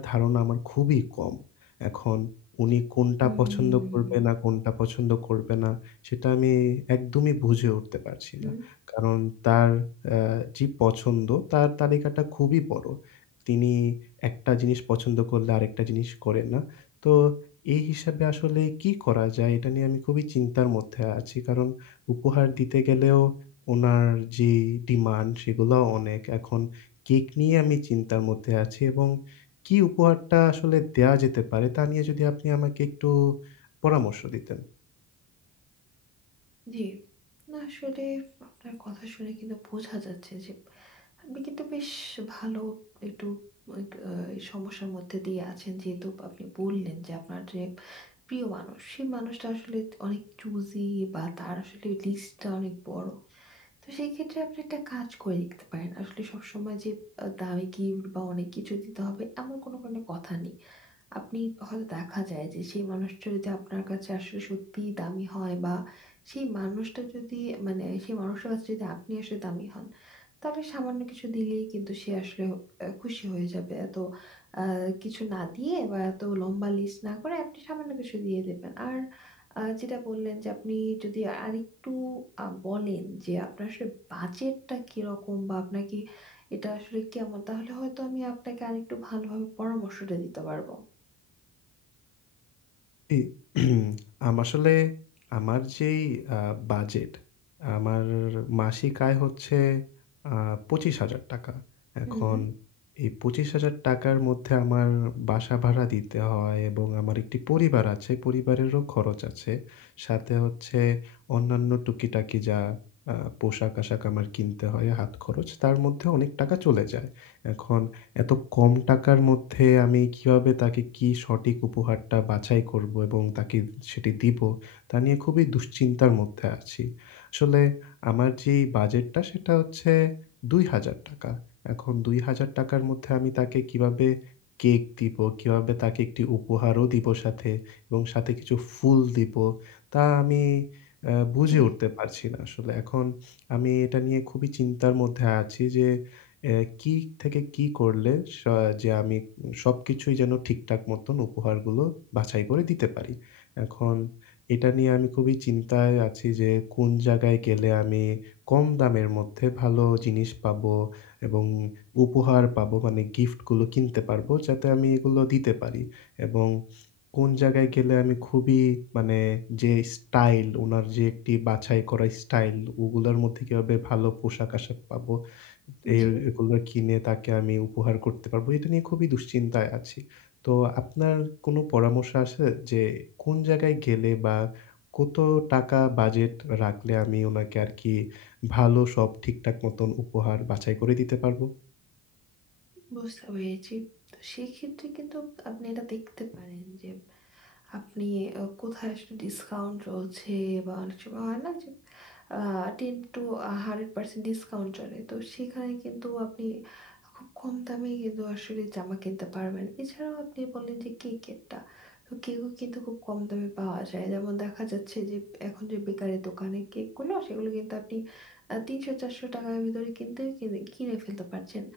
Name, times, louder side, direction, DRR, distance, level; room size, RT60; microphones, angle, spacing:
voice 1, 0.0-1.4 1.8-2.3 2.6-5.8 6.2-8.5 8.9-13.0 13.5-13.9 14.2-16.6 17.0-17.3 17.6-23.3 23.7-29.2 29.6-33.3 33.8-34.6 93.1-93.3 93.5-94.9 95.3-97.1 97.6-99.8 100.2-101.6 102.0-102.5 103.0-111.0 111.3-112.8 113.1-127.7 128.0-130.1 130.4-131.4 131.6-134.2 134.6-140.6 141.0-154.1 154.5-158.2 158.5-166.6 167.1-175.5 175.9-180.2 180.4-184.5 184.9-191.5, left 11 dB, 50° left, 13 dB, 0.4 m, -25 dB
voice 2, 3.2-4.2 8.4-8.6 36.7-37.0 37.5-42.8 43.0-43.4 43.7-90.8 102.0-102.5 141.5-141.7 175.8-176.2 192.9-193.8 194.2-197.0 197.3-201.6 201.9-211.1 211.5-212.0 212.2-221.7, right 1 dB, ahead, 3 dB, 1.2 m, -35 dB
4.1 x 2.3 x 3.6 m, 0.37 s
hypercardioid pair, 45°, 48 cm